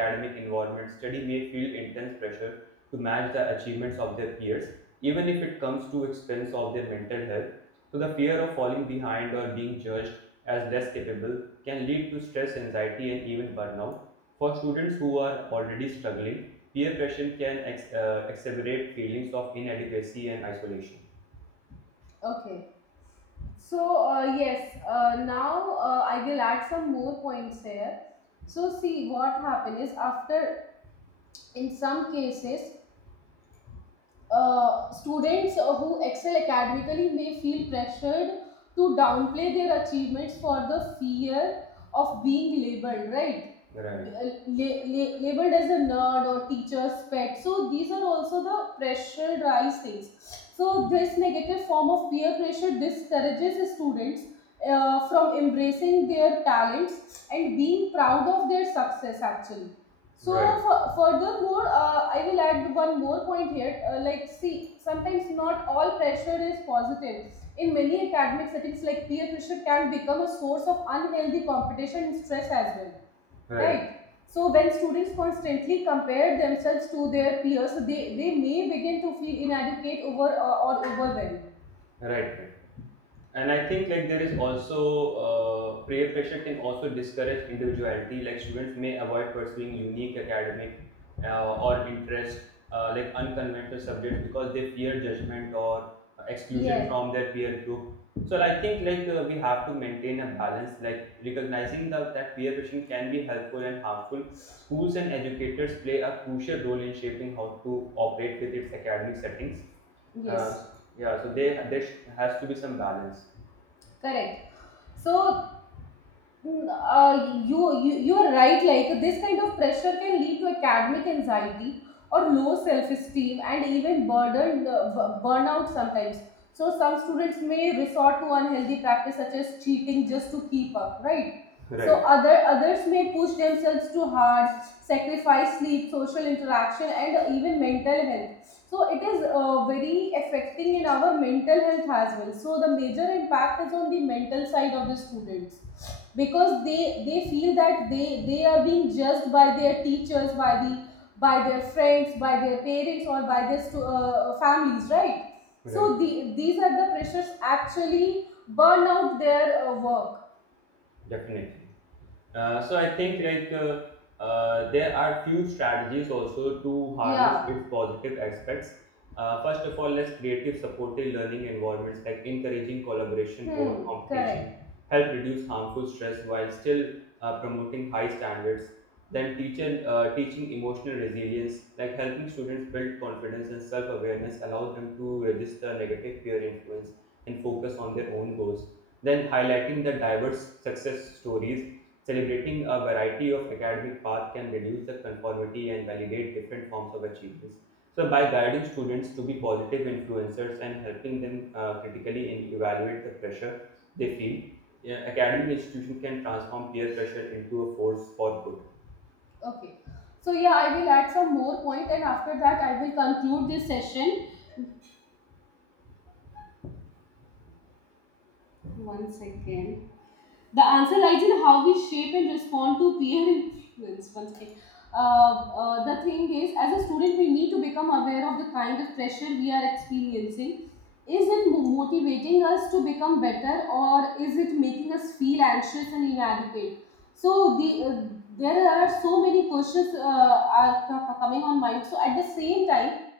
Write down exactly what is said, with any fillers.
academic environment, study may feel intense pressure to match the achievements of their peers, even if it comes to expense of their mental health. So the fear of falling behind or being judged as less capable can lead to stress, anxiety, and even burnout. For students who are already struggling, peer pressure can ex- uh, exacerbate feelings of inadequacy and isolation. Okay. So, uh, yes, uh, now uh, I will add some more points here. So, see what happened is after, in some cases, uh, students uh, who excel academically may feel pressured to downplay their achievements for the fear of being labeled, right? Right. Uh, la- la- labeled as a nerd or teacher's pet. So these are also the pressurized things. So this negative form of peer pressure discourages students uh, from embracing their talents and being proud of their success actually. So Right. fu- furthermore, uh, I will add one more point here. Uh, like, see, sometimes not all pressure is positive. In many academic settings, like peer pressure can become a source of unhealthy competition and stress as well, Right. right? So when students constantly compare themselves to their peers, they, they may begin to feel inadequate over uh, or overwhelmed. Right. Right. And I think like there is also uh, peer pressure can also discourage individuality. Like students may avoid pursuing unique academic uh, or interest uh, like unconventional subjects because they fear judgment or exclusion Yes. from their peer group. So I think like uh, we have to maintain a balance, like recognizing that, that peer pressure can be helpful and harmful. Schools and educators play a crucial role in shaping how to operate with its academic settings. uh, Yes. yeah, so they, there sh- has to be some balance. Correct. So Mm, uh, you, you you are right, like this kind of pressure can lead to academic anxiety or low self-esteem and even burden uh, bu- burnout sometimes. So some students may resort to unhealthy practice such as cheating just to keep up, right? So Right. other others may push themselves too hard, sacrifice sleep, social interaction, and even mental health. So it is uh, very affecting in our mental health as well. So the major impact is on the mental side of the students because they they feel that they they are being judged by their teachers, by the by their friends, by their parents, or by their stu- uh, families, right? Right. So the, these are the pressures actually burn out their uh, work. Definitely. Uh, so I think like uh, uh, there are few strategies also to harness Yeah. its positive aspects. Uh, first of all, let's creative supportive learning environments like encouraging collaboration over Hmm, competition correct. help reduce harmful stress while still uh, promoting high standards. Then teacher, uh, teaching emotional resilience, like helping students build confidence and self-awareness, allows them to register negative peer influence and focus on their own goals. Then highlighting the diverse success stories. Celebrating a variety of academic paths can reduce the conformity and validate different forms of achievements. So, by guiding students to be positive influencers and helping them uh, critically in evaluate the pressure they feel, yeah, academic institution can transform peer pressure into a force for good. Okay. So yeah, I will add some more point, and after that I will conclude this session. One second. The answer lies in how we shape and respond to peer influence. One second. Uh, uh, the thing is, as a student, we need to become aware of the kind of pressure we are experiencing. Is it mo- motivating us to become better, or is it making us feel anxious and inadequate? So the uh, there are so many questions uh, are co- coming on mind. So at the same time,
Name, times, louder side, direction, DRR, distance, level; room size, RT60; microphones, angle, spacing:
voice 1, 0.0-2.5 2.9-4.6 5.0-7.4 7.9-10.1 10.4-11.4 11.7-13.9 14.4-16.4 16.7-20.9 43.7-44.1 60.2-60.5 64.9-65.1 73.5-73.7 82.0-82.5 83.3-90.7 91.2-92.3 92.7-95.8 96.2-97.8 98.3-104.2 104.7-109.5 110.3-110.5 110.9-113.1 131.7-131.9 155.6-155.9 161.1-161.7 162.3-163.8 164.2-168.6 169.2-174.5 174.9-176.9 177.2-178.6 179.1-186.8 187.3-188.5 189.0-191.6 192.1-197.5 198.0-203.5 204.0-204.4 204.8-208.6 214.8-214.9 218.6-218.8, right 1 dB, 20° right, 1 dB, 0.8 m, -30 dB
voice 2, 22.2-22.6 23.7-24.6 24.8-27.9 28.6-30.5 31.5-32.6 34.3-38.4 38.8-41.5 41.9-43.4 43.9-54.1 54.6-59.7 60.2-64.6 64.9-67.2 67.6-72.9 73.6-73.8 74.3-81.5 94.1-94.2 96.5-96.8 110.1-110.4 114.0-114.3 114.5-114.6 115.0-115.4 116.4-121.7 122.1-126.1 126.6-131.3 131.9-134.5 134.9-138.2 138.7-145.5 145.8-150.8 151.2-155.1 155.7-158.2 158.5-160.0 167.0-167.4 173.4-174.4 209.4-209.7 210.3-214.2 214.5-214.7 218.8-219.8 220.5-223.5 223.8-224.3 224.9-230.5 231.1-236.7 237.2-242.9, left 5 dB, 10° left, -1 dB, 0.4 m, -24 dB
4.8 x 2.1 x 3.9 m, 0.66 s
figure-of-eight pair, 105°, 37 cm